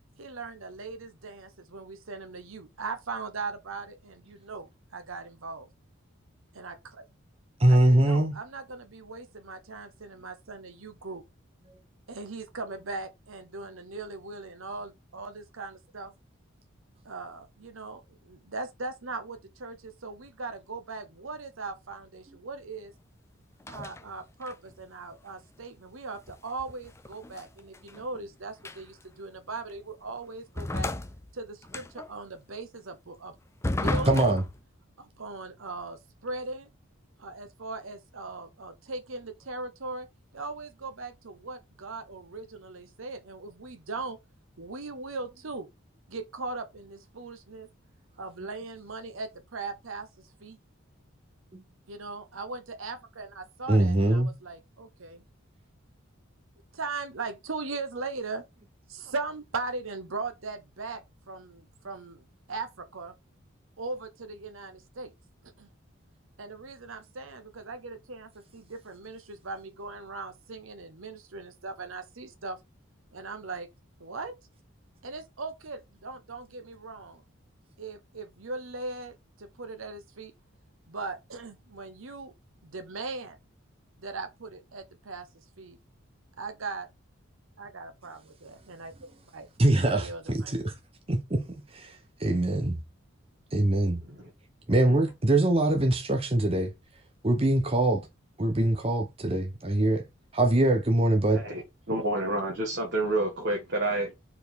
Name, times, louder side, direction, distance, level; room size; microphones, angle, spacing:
voice 1, 0.2-5.7 6.5-7.0 7.7-11.2 12.1-16.1 17.0-22.9 23.7-30.9 31.3-33.3 33.8-34.3 35.0-36.7 37.2-40.1 40.3-44.2 44.6-45.7 46.1-47.7 48.2-50.6 51.9-55.2 56.7-58.4 58.9-63.1 63.8-65.1 65.6-65.7 66.4-72.6 73.1-73.7 74.0-74.3 75.0-77.2 77.8-80.3 80.9-82.3 82.6-83.4 84.0-85.3 85.6-85.8 86.4-86.9 87.6-88.9 89.3-89.5 89.9-90.5, right 3 dB, 80° right, 1.0 m, -39 dB
voice 2, 7.6-8.3 34.1-34.4 51.5-51.6 53.7-54.3 89.6-90.7 91.1-91.4 91.7-92.8 93.5-94.0 94.7-96.7 97.2-98.1 98.4-100.0 100.3-101.4, right 1 dB, 30° right, 0.9 m, -23 dB
sound 1, 23.6-24.0 24.4-24.7 26.3-28.2 28.6-29.0 29.7-29.8 30.6-32.1 33.6-34.6, left 1 dB, 15° left, 0.4 m, -33 dB
voice 3, 101.3-101.6 101.9-104.2, right 2 dB, 55° right, 1.7 m, -29 dB
4.8 x 4.2 x 5.1 m
head